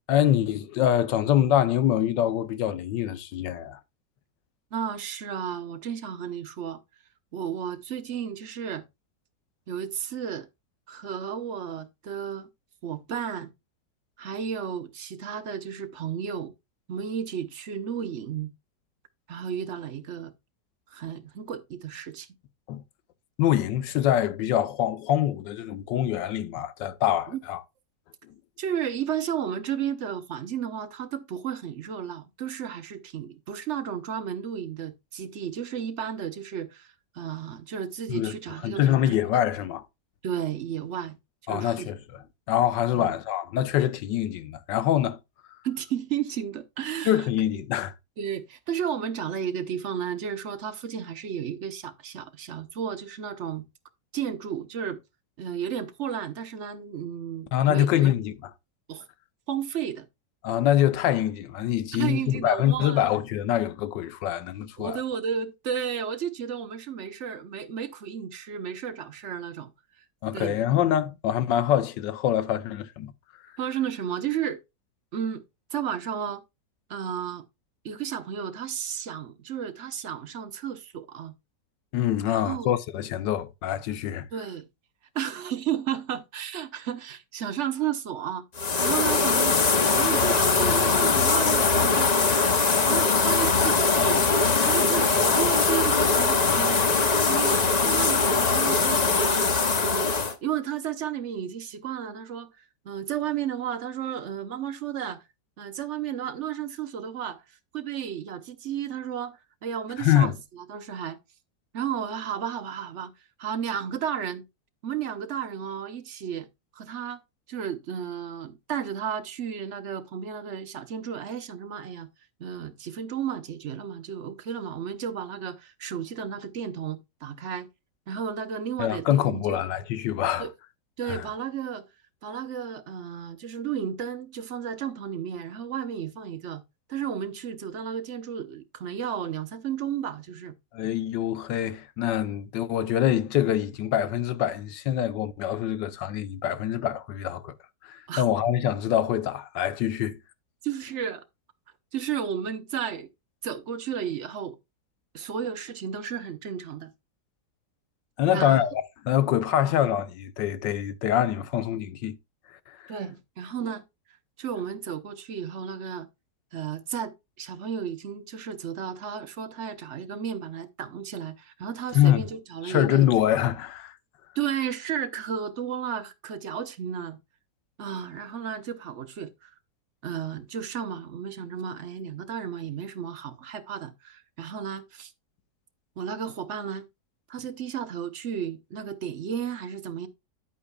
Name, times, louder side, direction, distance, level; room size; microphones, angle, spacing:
voice 1, 0.1-3.8 22.7-22.8 23.4-27.6 38.1-38.3 38.6-39.8 41.5-42.0 42.5-45.2 47.0-47.9 57.5-58.5 60.4-65.0 70.2-73.1 81.9-84.3 95.1-95.3 110.0-110.3 128.8-130.5 131.1-131.2 140.7-147.5 147.8-150.2 158.2-162.2 162.5-162.9 171.9-172.3 172.6-174.0, left 11 dB, 85° left, 1.4 m, -25 dB
voice 2, 4.7-6.8 7.3-8.8 9.7-10.5 10.9-12.5 12.8-13.5 14.2-16.5 16.9-18.5 19.3-20.3 20.9-22.3 27.3-27.4 28.6-39.1 40.2-41.2 41.5-41.9 42.9-43.1 45.6-47.3 48.2-53.6 54.1-55.0 55.4-58.1 58.9-59.1 59.5-60.1 61.9-63.0 64.8-69.7 70.3-70.9 73.6-74.6 75.1-75.4 75.7-76.4 76.9-77.4 77.8-81.3 82.3-82.7 84.3-84.7 85.1-88.4 88.8-89.6 89.9-92.5 92.9-94.3 94.6-96.9 97.2-99.4 99.7-100.1 100.4-102.5 102.8-105.2 105.6-107.4 107.7-111.2 111.7-113.1 113.4-114.5 114.8-116.5 116.7-117.2 117.5-122.1 122.4-127.7 128.1-129.6 130.4-130.5 131.0-131.9 132.2-136.6 136.9-140.5 148.1-148.2 150.6-151.2 151.9-153.1 153.4-154.6 155.1-156.9 158.3-158.6 159.6-159.7 162.9-163.8 164.4-166.1 166.5-173.0 174.4-177.2 177.8-179.5 180.0-185.1 186.0-186.9 187.3-190.1, right 8 dB, 55° right, 0.9 m, -33 dB
sound 1, 88.6-100.3, left 4 dB, 45° left, 0.5 m, -22 dB
10.0 x 8.3 x 2.3 m
omnidirectional pair, 1.9 m